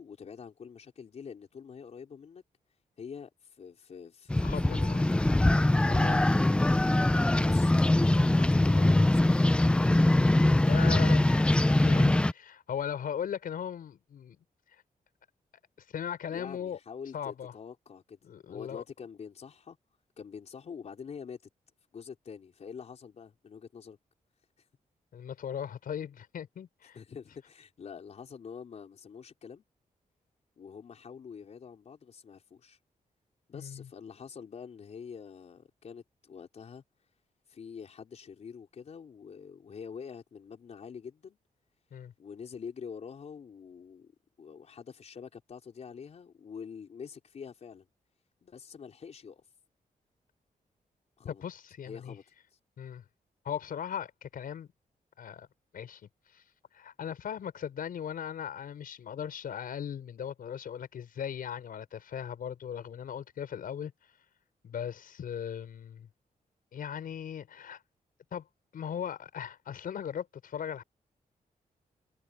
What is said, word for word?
وتبعدها عن كل المشاكل دي، لان طول ما هي قريبه منك هي في في في هو لو هقول لك ان هو م- سمع يعني كلامه حاول ت- صعبة. تتوقع كده. هو لا دلوقتي كان بينصحها كان بنصحه وبعدين هي ماتت في الجزء التاني، فايه اللي حصل بقى من وجهة نظرك؟ المات وراها طيب يعني. لا، اللي حصل ان هو ما ما سمعوش الكلام، وهم حاولوا يبعدوا عن بعض بس ما عرفوش. بس مم. فاللي حصل بقى ان هي كانت وقتها في حد شرير وكده، و- وهي وقعت من مبنى عالي جدا، مم. ونزل يجري وراها و- وحدف الشبكة بتاعته دي عليها ومسك فيها فعلا، بس ما لحقش يقف، طب خبط بص هي يعني. خبطت. مم. هو بصراحة ككلام آه ماشي، انا فاهمك صدقني، وانا انا انا مش ما اقدرش اقل من دوت، ما اقدرش اقول لك ازاي يعني، ولا تفاهة برضو رغم ان انا قلت كده في الاول. بس آم، يعني طب ما هو اصل انا جربت اتفرج على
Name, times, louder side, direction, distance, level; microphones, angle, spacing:
voice 1, 0.0-2.4 3.0-5.2 5.8-6.0 7.4-9.4 16.3-18.2 18.5-19.8 20.2-21.4 21.9-24.0 24.6-24.7 26.9-29.6 30.6-32.8 33.5-36.8 37.5-41.4 42.2-44.1 44.4-47.9 48.4-49.4 51.2-51.4 51.9-52.2 52.5-52.6, left 6 dB, 50° left, 4.6 m, -46 dB
sound 1, 4.3-12.3, left 1 dB, 5° left, 0.4 m, -23 dB
voice 2, 4.4-5.0 5.9-6.2 10.7-14.4 15.8-16.8 17.1-17.5 18.2-18.8 25.1-27.0 33.5-33.9 41.9-42.1 51.2-52.2 52.8-53.0 53.4-54.7 55.2-55.5 55.7-56.0 56.3-56.4 56.7-63.9 64.6-66.1 66.7-67.8 68.3-68.4 68.7-70.8, left 8 dB, 80° left, 6.2 m, -38 dB
wide cardioid pair, 170°, 15 cm